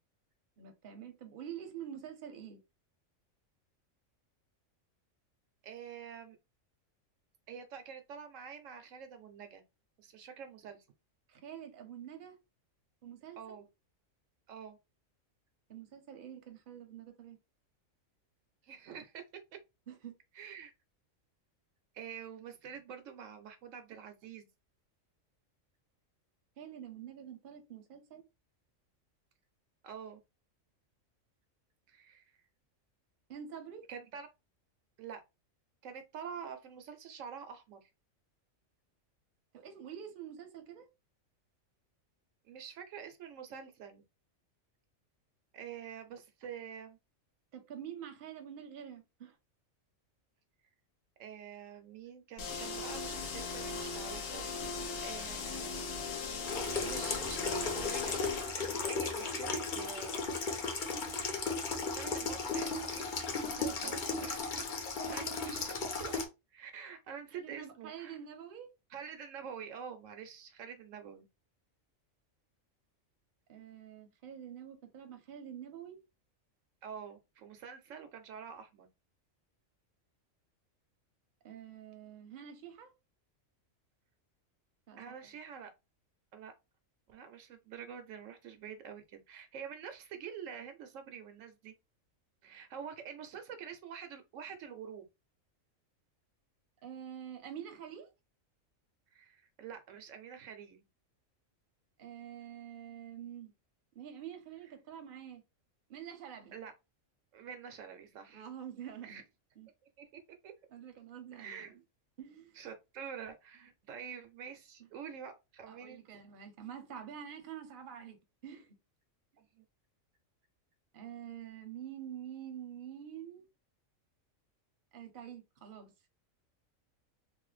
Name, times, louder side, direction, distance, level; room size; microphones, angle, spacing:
voice 1, 0.6-2.6 11.3-12.4 13.0-13.6 15.7-17.4 19.9-20.1 26.6-28.2 33.3-33.9 39.5-40.9 47.5-49.4 63.6-64.1 67.3-68.7 73.5-76.0 81.4-82.9 84.9-85.3 96.8-98.1 102.0-103.5 103.9-105.4 105.9-106.6 108.3-109.2 109.6-109.7 110.7-111.7 112.2-112.6 115.7-118.7 120.9-123.5 124.9-125.9, right 9 dB, 50° right, 0.8 m, -47 dB
voice 2, 5.6-6.4 7.5-9.6 10.0-10.8 13.4-13.7 14.5-14.8 18.6-19.2 19.5-19.6 20.3-20.7 21.9-24.5 29.8-30.2 31.9-32.2 33.9-34.3 35.0-35.2 35.8-37.9 42.5-44.0 45.5-47.0 51.2-54.7 55.0-55.8 56.8-58.2 58.6-60.3 61.5-63.1 63.8-64.4 64.9-68.2 68.9-71.3 76.8-78.9 85.0-85.7 86.3-86.5 87.1-91.7 92.4-95.1 99.1-100.8 106.5-106.7 107.3-108.5 109.0-109.2 110.0-110.5 111.3-111.7 112.5-116.2 119.4-119.6, right 7 dB, 80° right, 0.9 m, -47 dB
Drone Pad, 52.4-58.5, left 4 dB, 75° left, 1.1 m, -39 dB
Water tap faucet / Sink (filling or washing), 56.5-66.2, left 4 dB, 50° left, 0.7 m, -35 dB
3.2 x 2.2 x 3.1 m
omnidirectional pair, 1.4 m